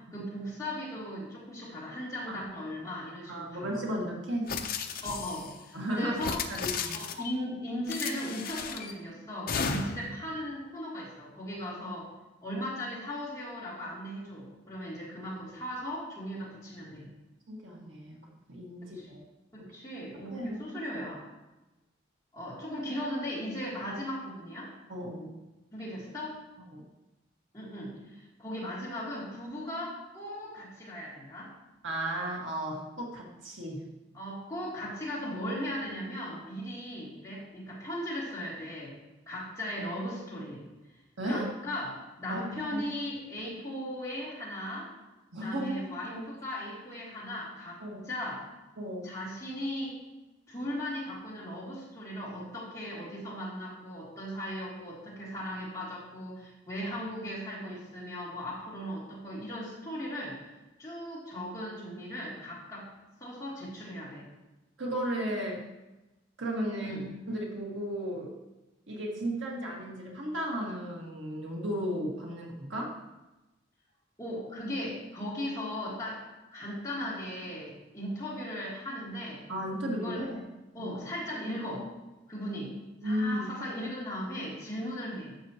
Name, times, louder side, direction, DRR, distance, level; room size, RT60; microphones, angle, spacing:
voice 1, 0.1-3.8 5.0-6.4 6.9-12.1 12.4-17.1 18.8-19.1 19.5-21.2 22.3-24.7 25.7-26.4 27.5-31.5 34.1-39.0 39.3-40.6 41.3-44.9 45.4-48.4 49.0-50.0 50.5-60.5 60.8-62.9 63.2-64.2 66.8-67.1 74.2-76.2 76.5-79.4 79.9-80.2 80.7-81.9 82.3-82.7 83.0-85.3, equal, 15° left, -7 dB, 2.7 m, -37 dB
voice 2, 3.3-4.6 5.7-6.2 6.5-7.0 17.5-18.2 18.5-19.2 20.1-20.8 24.9-25.4 26.7-26.8 31.8-33.9 41.2-41.5 42.3-42.4 42.7-42.9 45.3-45.8 46.1-46.2 47.8-48.0 48.8-49.0 64.8-65.6 66.4-67.0 67.3-68.3 68.9-72.9 79.5-80.4 80.8-81.0 83.0-83.5, equal, 80° right, -1 dB, 1.7 m, -34 dB
sound 1, 4.5-5.5 6.1-7.3 7.9-8.9 9.5-10.1, left 5 dB, 50° left, 0.7 m, -34 dB
11.5 x 7.1 x 2.9 m, 1.0 s
head